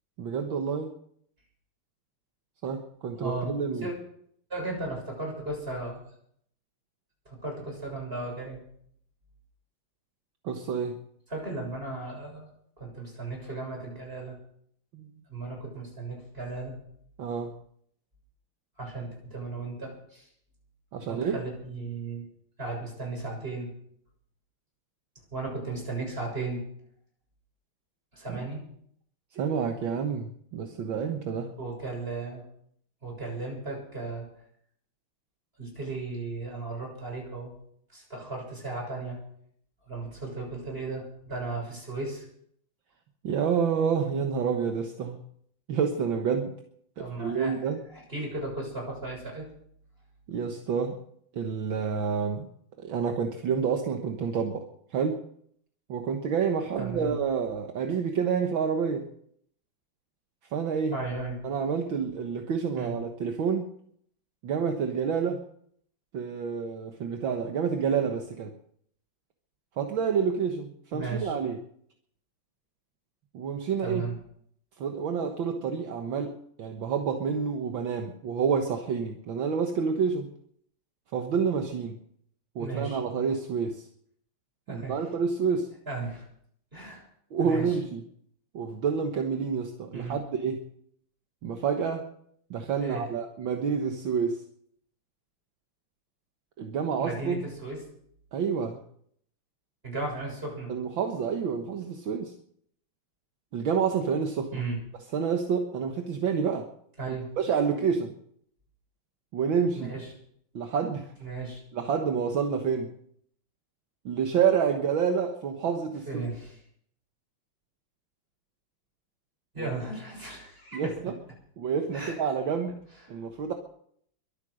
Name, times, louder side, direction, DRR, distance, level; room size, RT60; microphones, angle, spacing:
voice 1, 0.2-0.9 2.6-3.9 10.4-11.0 14.9-15.1 17.2-17.5 20.9-21.4 28.3-28.4 29.3-31.6 43.2-45.2 45.7-46.5 47.0-47.8 50.3-51.0 51.3-52.5 52.8-54.7 54.9-55.2 55.9-59.1 60.5-60.9 61.4-63.7 64.4-65.4 66.1-68.5 69.8-71.6 73.3-74.1 74.8-80.3 81.1-82.0 82.6-83.8 84.7-85.7 87.3-88.0 88.5-90.7 91.4-92.1 92.5-94.4 96.6-97.4 98.3-98.8 100.7-102.3 103.5-104.6 105.1-106.7 107.4-108.1 109.3-109.9 110.5-111.1 111.7-112.9 114.1-116.2 119.6-119.7 120.7-121.1 121.6-122.8 123.1-123.5, right 6 dB, 65° right, 4 dB, 2.0 m, -28 dB
voice 2, 3.2-3.9 4.5-6.0 7.3-8.6 11.3-12.5 12.8-14.4 15.3-16.8 18.8-20.3 21.1-22.3 22.6-23.7 25.3-26.6 28.1-28.6 31.6-32.4 33.0-34.3 35.6-37.5 37.9-39.2 39.8-42.2 47.0-47.6 47.9-49.4 56.8-57.1 60.9-61.4 62.8-62.9 70.9-71.3 73.8-74.2 82.6-83.0 84.7-85.0 85.9-86.3 86.7-87.0 87.4-87.8 89.9-90.2 92.8-93.1 97.0-97.8 99.8-100.7 104.5-104.8 107.0-107.3 109.8-110.1 111.2-111.6 116.1-116.6 119.5-121.0 121.9-122.2 123.1-123.2, right 3 dB, 25° right, 0 dB, 7.2 m, -35 dB
23.5 x 8.7 x 6.4 m, 0.67 s
omnidirectional pair, 2.3 m